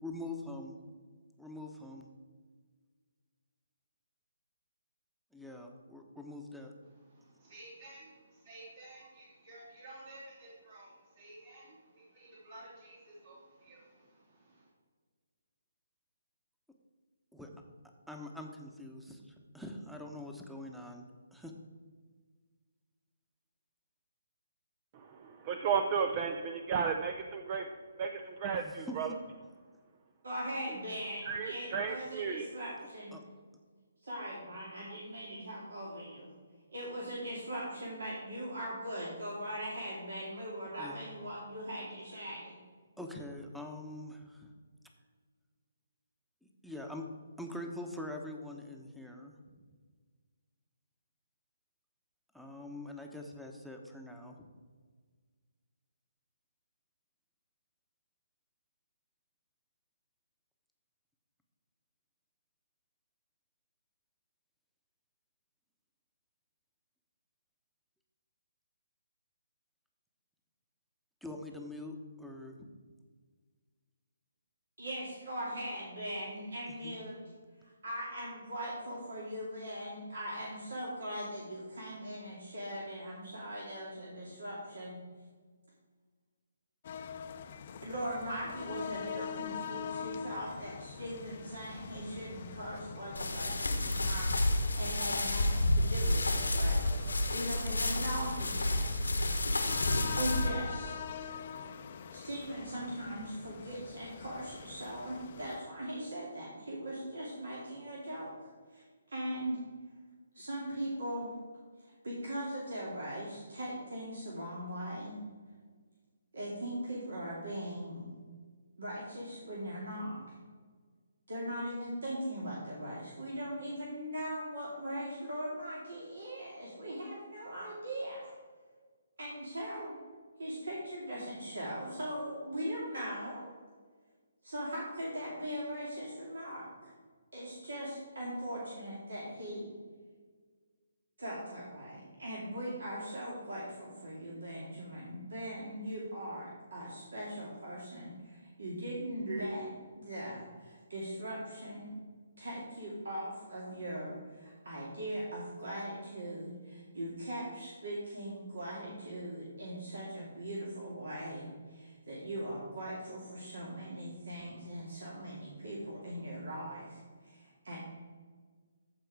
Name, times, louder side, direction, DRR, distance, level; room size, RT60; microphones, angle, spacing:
voice 1, 0.0-0.7 1.4-2.1 5.3-6.7 17.3-17.5 18.1-21.0 21.3-21.5 28.6-29.0 33.1-33.2 40.8-41.1 43.0-44.5 46.6-47.0 47.4-49.4 52.3-54.4 71.2-72.6 76.8-77.1, left 1 dB, ahead, 3 dB, 1.0 m, -44 dB
voice 2, 6.8-7.2 7.5-8.1 8.4-14.7, right 1 dB, 55° right, -6 dB, 2.7 m, -53 dB
voice 3, 24.9-27.7 28.0-29.1 31.3-32.5, right 6 dB, 35° right, 6 dB, 0.5 m, -33 dB
voice 4, 30.2-33.2 34.0-36.3 36.7-42.6 74.8-77.3 77.6-85.0 87.8-99.2 100.1-101.0 102.1-108.3 108.7-109.6 110.3-111.3 112.0-115.2 116.3-118.1 118.8-120.4 121.3-128.3 129.2-130.0 130.4-133.5 134.4-136.9 137.3-139.7 141.2-151.9 152.4-167.8, equal, 75° right, -5 dB, 2.4 m, -40 dB
sound 1, 86.8-105.6, left 7 dB, 45° left, 0.7 m, -44 dB
sound 2, 93.1-100.5, left 1 dB, 90° left, 1.5 m, -30 dB
14.0 x 4.8 x 4.8 m, 1.6 s
figure-of-eight pair, 145°, 0 cm